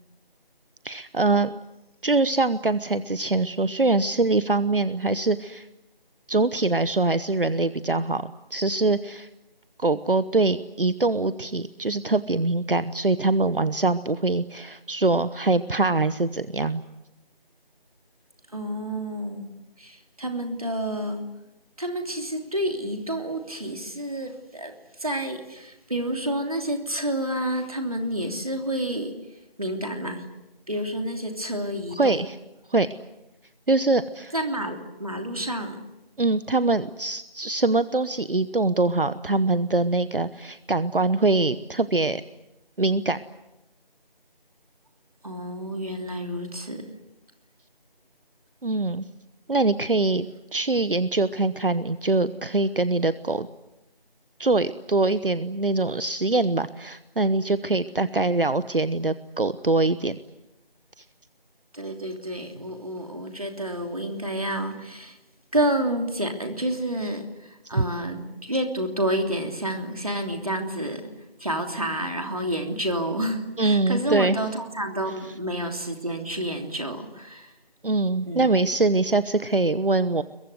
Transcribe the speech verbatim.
呃，就像刚才之前说，虽然视力方面还是总体来说还是人类比较好，其实狗狗对移动物体就是特别敏感，所以它们晚上不会说害怕还是怎样。哦，他们的，他们其实对移动物体是呃在，比如说那些车啊，他们也是会敏感嘛，比如说那些车移动，会会，就是在马马路上，嗯，他们什么东西移动都好，他们的那个感官会特别敏感。哦，原来如此，嗯，那你可以去研究看看，你就可以跟你的狗做多一点那种实验吧，那你就可以大概了解你的狗多一点。对对对，我我我觉得我应该要更加就是呃阅读多一点像，像你这样子调查，然后研究。可嗯，是我都对，通常都没有时间去研究。嗯，那嗯，没事，你下次可以问我。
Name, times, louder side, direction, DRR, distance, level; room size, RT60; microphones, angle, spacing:
voice 1, 0.8-1.5 2.0-5.7 6.3-9.3 9.8-16.8 31.9-32.4 32.7-32.9 33.7-34.3 36.2-42.2 42.8-43.2 48.6-49.0 49.5-53.5 54.4-60.2 61.0-61.1 73.6-74.4 77.8-80.2, right 2 dB, 65° right, 14 dB, 1.0 m, -23 dB
voice 2, 18.5-19.5 19.8-21.2 21.8-29.1 29.6-30.3 30.7-32.2 34.3-35.8 45.2-46.9 61.7-65.2 65.5-71.1 71.4-77.5 78.2-78.5, right 1 dB, 40° right, 4 dB, 3.1 m, -29 dB
29.5 x 22.5 x 8.0 m, 0.95 s
figure-of-eight pair, 180°, 30 cm